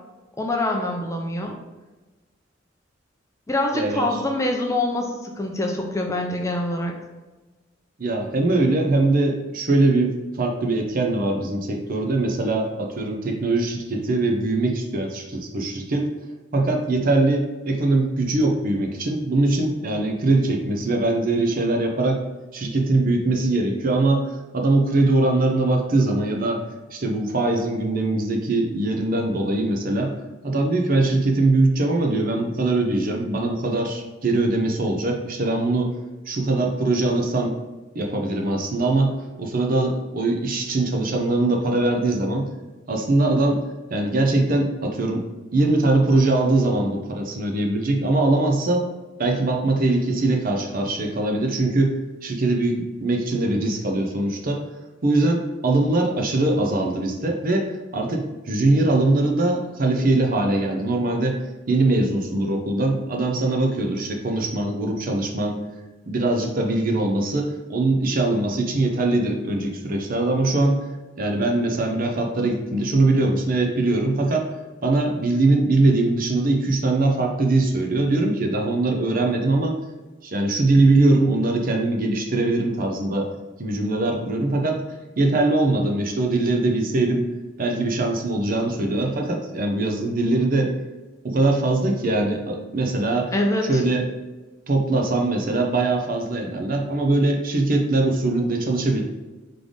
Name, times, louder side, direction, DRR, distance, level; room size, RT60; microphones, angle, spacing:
voice 1, 0.4-1.6 3.5-7.0 93.3-93.8, left 1 dB, 15° left, 2 dB, 0.5 m, -25 dB
voice 2, 3.7-4.1 8.0-16.1 16.5-22.2 22.5-26.6 26.9-30.2 30.4-35.9 36.3-37.6 37.9-42.5 42.9-43.7 43.9-45.2 45.5-48.9 49.2-54.6 55.0-61.4 61.7-65.6 66.1-70.8 71.2-74.5 74.8-79.8 80.2-83.3 83.6-84.8 85.2-87.3 87.6-90.8 91.2-93.3 93.7-94.0 94.7-99.0, right 2 dB, 45° right, 2 dB, 0.6 m, -22 dB
3.8 x 3.3 x 3.6 m, 1.2 s
head